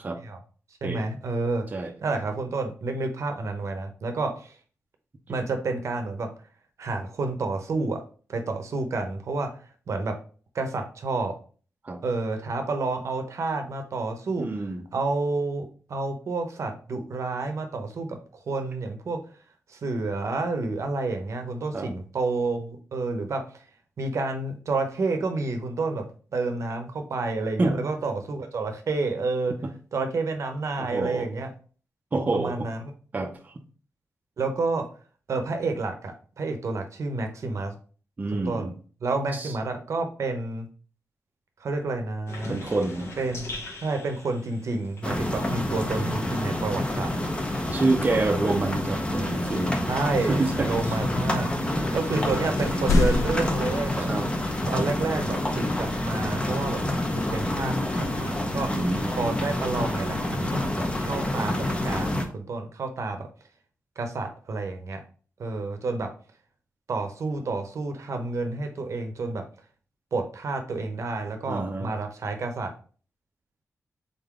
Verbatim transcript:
ครับ ใช่ไหม เห็น เออ ใช่ นั่นแหละครับคุณต้น นึก นึกภาพอันนั้นไว้นะ แล้วก็มันจะเป็นการเหมือนแบบหาคนต่อสู้อะ ไปต่อสู้กัน เพราะว่าเหมือนแบบกษัตริย์ชอบ ครับ เอ่อ ท้าประลองเอาทาสมาต่อสู้ อืม เอา เอาพวกสัตว์ดุร้ายมาต่อสู้กับคน อย่างพวกเสือ หรืออะไรอย่างเงี้ยคุณต้น ครับ สิงโต เออ หรือแบบมีการ จระเข้ก็มีคุณต้น แบบเติมน้ำเข้าไป อะไรอย่างเงี้ย แล้วก็ต่อสู้กับจระเข้ เออ จระเข้แม่น้ำนาโอ้ย โฮ อะไรอย่างเงี้ย โอ้โฮ ประมาณนั้น ครับ แล้วก็ เอ่อ พระเอกหลักอะ พระเอกตัวหลักชื่อ Maximus อืม คุณต้น แล้ว Maximus อะก็เป็น เขาเรียกอะไรนะ เป็นคน เป็น ใช่ เป็นคนจริง ๆ หมายถึงแบบมีตัวตนจริง ๆ ในประวัติศาสตร์ ชื่อแกโรมันครับ ใช่ โรมันมาก ก็คือตัวเนี้ยเป็นคนเดินเรื่องเลย ครับ ตอนแรก ๆ ก็ถูกจับมา เพราะว่าแบบเป็นทาส แล้วก็พอได้ประลองหลาย ๆ ครั้ง ก็เข้าตาเหตุการณ์คุณต้น เข้าตาแบบกษัตริย์ อะไรอย่างเงี้ย เออ จนแบบต่อสู้ ๆ ทำเงินให้ตัวเองจนแบบปลดทาสตัวเองได้ แล้วก็อะฮมาะ รับใช้กษัตริย์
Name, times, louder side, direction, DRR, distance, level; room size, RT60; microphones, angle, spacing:
voice 1, 0.8-1.6 2.0-4.5 5.3-6.3 6.8-8.0 8.3-9.5 9.9-10.2 10.5-11.3 12.0-14.5 14.9-18.2 18.5-19.2 19.7-23.4 24.0-29.6 29.9-31.5 32.3-32.9 34.4-34.9 35.3-37.7 38.3-38.7 39.0-40.7 41.6-42.6 43.2-43.5 43.8-47.2 49.9-51.5 51.9-54.1 54.7-56.8 57.1-58.7 59.1-63.3 64.0-65.0 65.4-66.1 66.9-69.4 70.1-72.7, right 3 dB, 65° right, 5 dB, 0.8 m, -29 dB
voice 2, 14.4-14.8 21.7-21.9 27.6-27.8 29.6-29.7 30.8-31.3 32.1-32.6 33.1-33.5 38.2-38.8 39.3-39.5 42.5-43.1 47.7-49.8 50.3-50.9 51.8-51.9 54.1-54.3 58.7-59.2 71.5-71.9, right 2 dB, 30° right, 2 dB, 0.5 m, -27 dB
sound 1, 42.3-47.6 47.9-49.6, left 2 dB, 55° left, 1.3 m, -42 dB
sound 2, 45.0-62.3, left 1 dB, 20° left, 0.7 m, -28 dB
sound 3, 52.6-54.2 56.7-56.8, left 3 dB, 90° left, 0.5 m, -25 dB
3.9 x 3.7 x 3.5 m, 0.40 s
wide cardioid pair, 120°, 5 cm